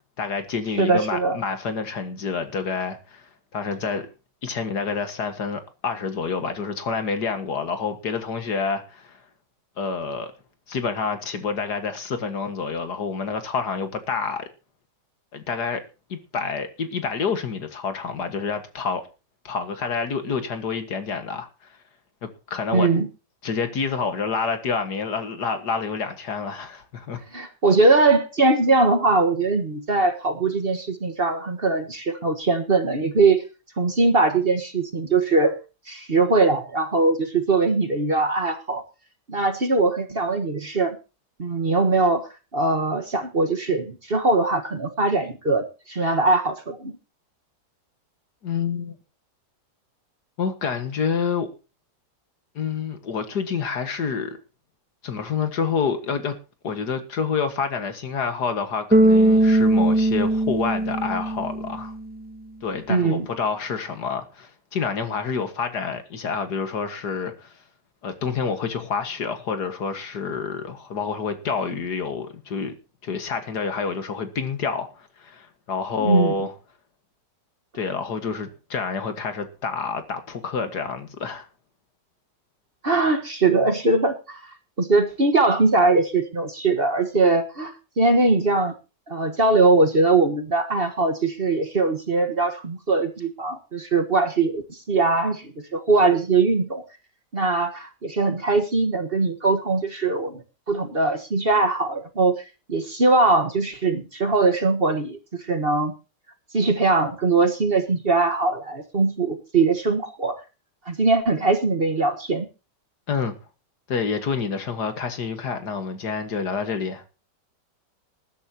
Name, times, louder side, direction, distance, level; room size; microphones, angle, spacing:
voice 1, 0.2-4.1 4.4-9.2 9.8-10.3 10.7-14.5 15.3-15.8 16.1-19.0 19.4-21.8 22.2-22.9 23.4-27.2 48.4-48.9 50.4-51.5 52.6-54.4 55.0-56.4 56.6-61.9 62.6-67.6 68.0-72.7 73.0-76.5 77.7-81.5 113.1-113.3 113.9-117.1, left 5 dB, 65° left, 2.2 m, -28 dB
voice 2, 0.8-1.4 22.7-23.1 27.3-33.4 33.8-35.6 35.9-38.8 39.3-41.0 41.4-47.0 62.9-63.3 76.0-76.3 82.8-84.5 84.8-88.7 89.1-96.8 97.3-100.4 100.7-105.9 106.5-110.4 110.9-112.5, right 3 dB, 35° right, 1.5 m, -21 dB
Bass guitar, 58.9-62.0, right 1 dB, 15° right, 0.4 m, -19 dB
20.0 x 11.0 x 2.9 m
omnidirectional pair, 1.9 m